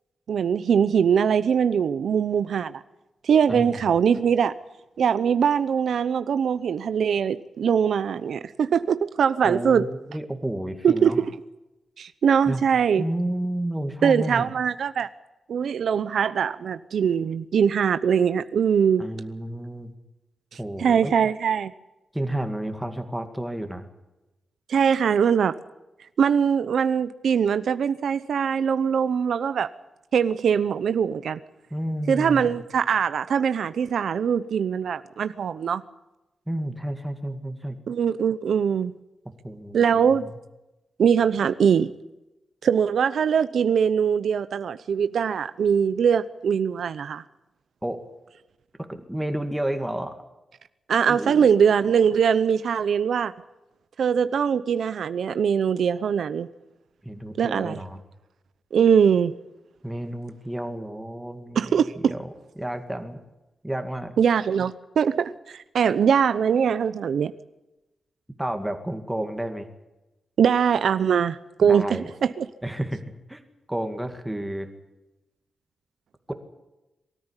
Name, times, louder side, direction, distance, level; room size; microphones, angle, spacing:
voice 1, 0.3-2.8 3.2-4.5 5.0-9.8 10.8-11.3 12.0-13.1 14.0-15.1 15.5-19.0 20.8-21.7 24.7-25.5 26.2-29.7 30.1-31.4 32.1-35.8 37.9-38.9 39.7-40.3 41.0-41.9 42.6-47.2 50.9-53.3 54.0-56.5 57.4-57.8 58.7-59.3 61.6-62.1 64.2-67.3 70.4-72.5, right 7 dB, 75° right, 0.8 m, -22 dB
voice 2, 9.4-11.2 12.5-12.6 13.0-14.5 19.0-19.9 20.6-21.1 22.1-23.9 31.7-32.6 36.5-37.8 39.4-40.3 47.8-48.0 48.8-50.1 51.1-51.5 57.0-58.0 59.8-63.2 63.6-64.1 68.4-69.7 71.6-72.1 72.6-73.0 73.3-73.4 73.7-74.7 76.3-76.4, right 1 dB, 5° right, 2.1 m, -31 dB
23.5 x 14.0 x 9.8 m
wide cardioid pair, 130°, 0 cm